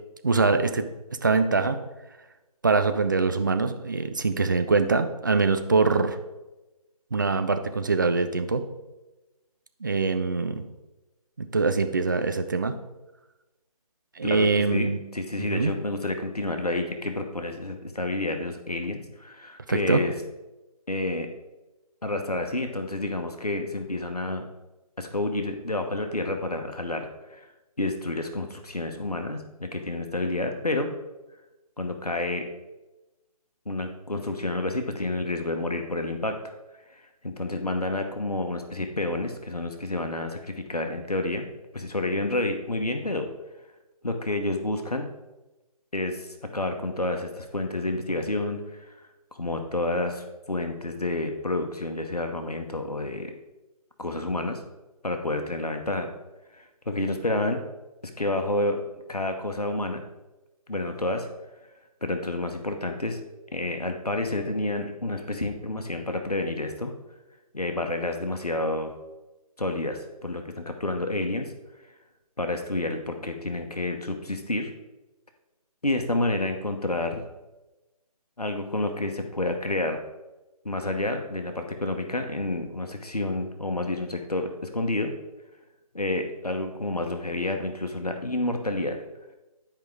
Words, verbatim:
usar este, esta ventaja para sorprender a los humanos eh, sin que se den cuenta, al menos por una parte considerable del tiempo. Em, entonces así empieza ese tema. Claro, Em, sí, sí, sí, sí, de hecho me ujú, gustaría continuarlo ahí, ya que propones esa- esta habilidad de los aliens, perfecto. que es eh, arrastrar así, entonces digamos que se empiezan a, a escabullir debajo de la tierra para jalar y destruir las construcciones humanas, ya que tienen esta habilidad, pero cuando cae una construcción o algo así, pues tienen el riesgo de morir por el impacto. Entonces mandan a como una especie de peones, que son los que se van a sacrificar en teoría, pues sobreviven re- muy bien, pero lo que ellos buscan es acabar con todas estas fuentes de investigación, como todas las fuentes de producción, ya sea de armamento o de cosas humanas, para poder tener la ventaja. Lo que ellos esperaban es que bajo cada cosa humana, bueno, no todas, pero entre los más importantes, eh, al parecer tenían una especie de información para prevenir esto, y hay barreras demasiado sólidas, por lo que están capturando aliens para estudiar el por qué tienen que subsistir y de esta manera encontrar algo con lo que se pueda crear más allá de la parte económica en una sección o más bien un sector escondido, eh, algo como más longevidad o incluso la inmortalidad.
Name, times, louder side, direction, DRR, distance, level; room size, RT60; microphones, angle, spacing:
voice 1, 0.2-0.9 1.2-1.8 2.6-6.2 7.1-8.6 9.8-10.6 11.4-12.7 14.2-15.0 15.4-15.7 19.7-20.0, right 4 dB, 30° right, 8 dB, 0.5 m, -23 dB
voice 2, 14.2-20.1 20.9-21.3 22.0-24.5 25.0-27.5 27.8-30.9 31.8-32.4 33.7-36.4 36.9-41.5 41.7-43.3 44.0-45.1 45.9-49.0 49.3-53.3 54.0-54.6 55.0-56.1 56.5-57.6 58.2-58.8 59.1-60.0 60.7-61.3 62.0-63.2 63.5-66.9 67.5-68.9 69.6-71.5 72.4-74.7 75.8-77.2 78.4-80.0 80.6-85.1 85.9-89.0, left 2 dB, 80° left, 5 dB, 1.0 m, -29 dB
10.5 x 4.9 x 3.6 m, 1.1 s
figure-of-eight pair, 150°, 20 cm